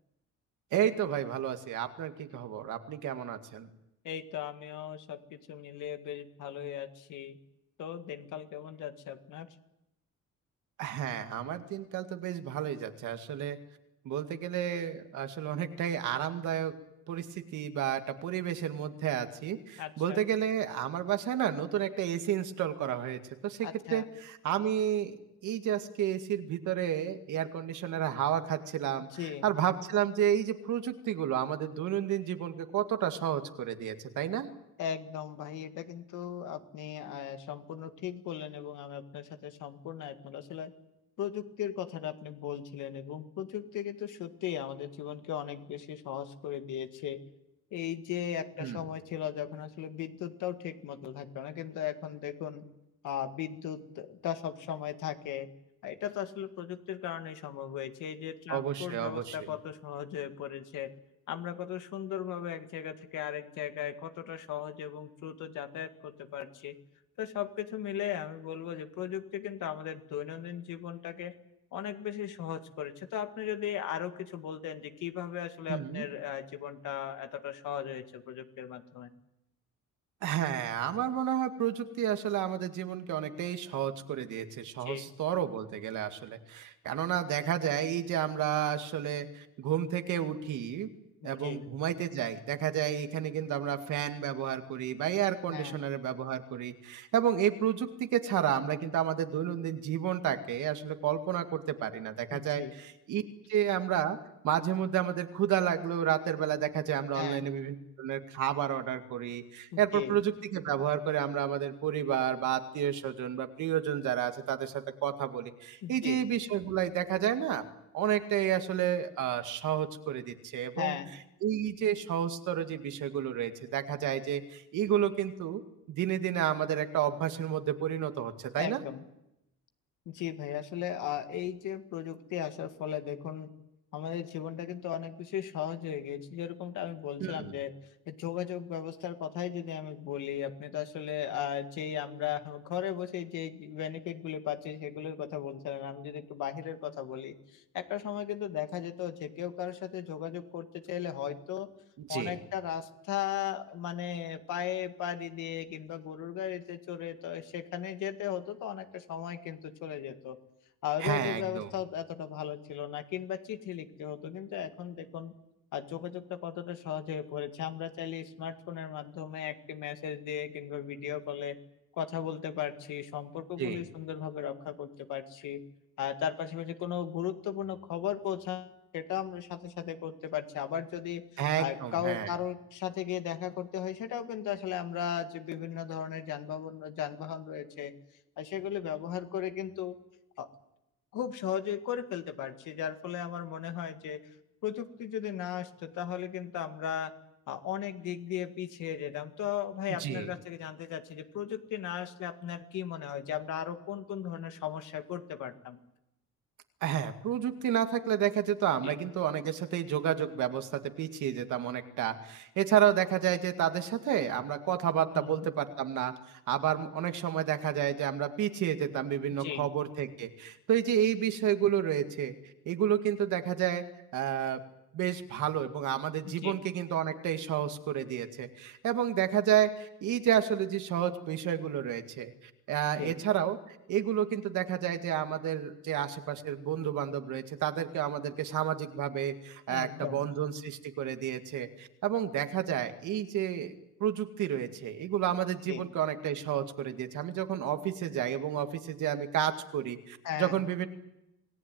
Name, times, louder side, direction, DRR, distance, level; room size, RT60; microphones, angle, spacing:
voice 1, 0.7-3.7 10.8-13.6 14.1-16.7 17.1-29.1 29.4-34.5 48.6-48.8 58.5-59.5 75.7-76.0 80.2-90.9 91.2-103.2 103.5-104.2 104.4-117.6 117.9-121.0 121.4-125.6 125.9-128.8 137.2-137.5 152.0-152.4 161.0-161.7 173.6-173.8 181.4-182.3 200.0-200.3 206.8-222.3 222.7-223.8 224.1-224.6 224.9-232.3 232.7-243.7 244.0-250.9, right 10 dB, 75° right, 7 dB, 2.2 m, -31 dB
voice 2, 4.0-7.4 7.8-9.5 19.8-20.2 23.6-24.0 29.2-29.5 34.8-40.7 41.2-47.2 47.7-52.6 53.0-55.5 55.8-60.9 61.3-66.7 67.2-71.4 71.7-79.1 84.9-85.1 91.2-91.6 95.5-95.8 102.3-102.7 107.1-107.4 109.7-110.2 115.8-116.2 120.8-121.1 128.6-129.0 130.1-133.5 133.9-137.7 138.1-151.7 152.1-160.4 160.8-165.3 165.7-171.6 172.0-175.6 176.0-181.2 181.6-187.9 188.4-190.0 190.4-190.5 191.1-194.2 194.6-197.1 197.5-205.8 208.8-209.0 215.1-215.5 219.4-219.7 226.4-226.5 233.0-233.1 239.7-240.3 245.7-245.8 250.2-250.6, left 10 dB, 80° left, 8 dB, 2.1 m, -37 dB
27.5 x 18.5 x 9.2 m, 0.87 s
cardioid pair, 160°, 31 cm